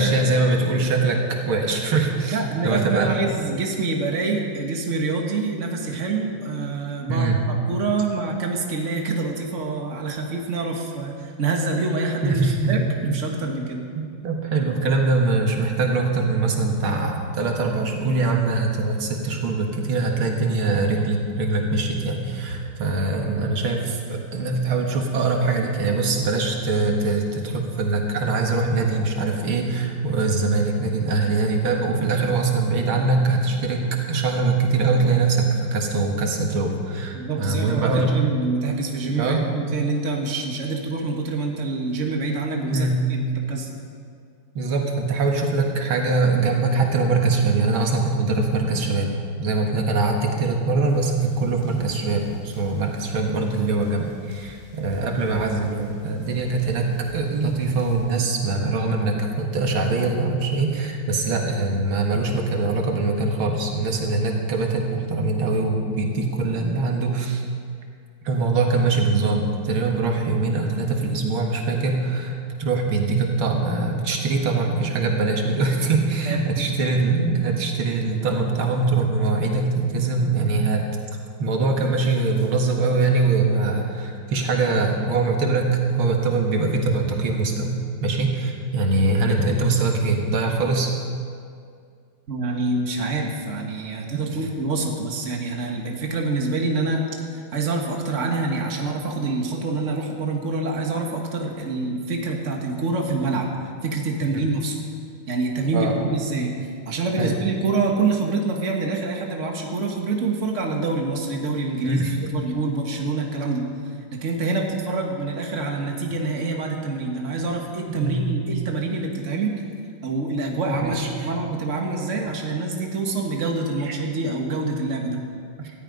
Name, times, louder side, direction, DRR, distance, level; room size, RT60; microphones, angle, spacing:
voice 1, 0.0-3.2 7.1-7.4 12.2-12.8 14.0-38.2 39.2-39.4 42.7-43.0 44.5-49.1 49.4-67.4 68.2-80.8 81.4-90.9 94.1-94.4 104.3-104.4 105.7-106.1 107.2-107.4 111.8-112.3 117.9-118.2 120.7-121.1 122.2-122.3 123.8-124.0, right 3 dB, 90° right, 2 dB, 2.5 m, -23 dB
voice 2, 2.3-13.9 37.1-43.7 76.3-76.7 92.3-97.0 97.3-103.5 103.8-104.8 105.3-106.5 106.9-112.0 112.3-113.7 114.1-119.6 120.0-121.0 121.2-125.2, right 3 dB, 40° right, 1 dB, 1.9 m, -26 dB
sound 1, 50.9-58.0, left 1 dB, 35° left, 5.0 m, -47 dB
18.5 x 13.5 x 5.3 m, 2.3 s
omnidirectional pair, 2.2 m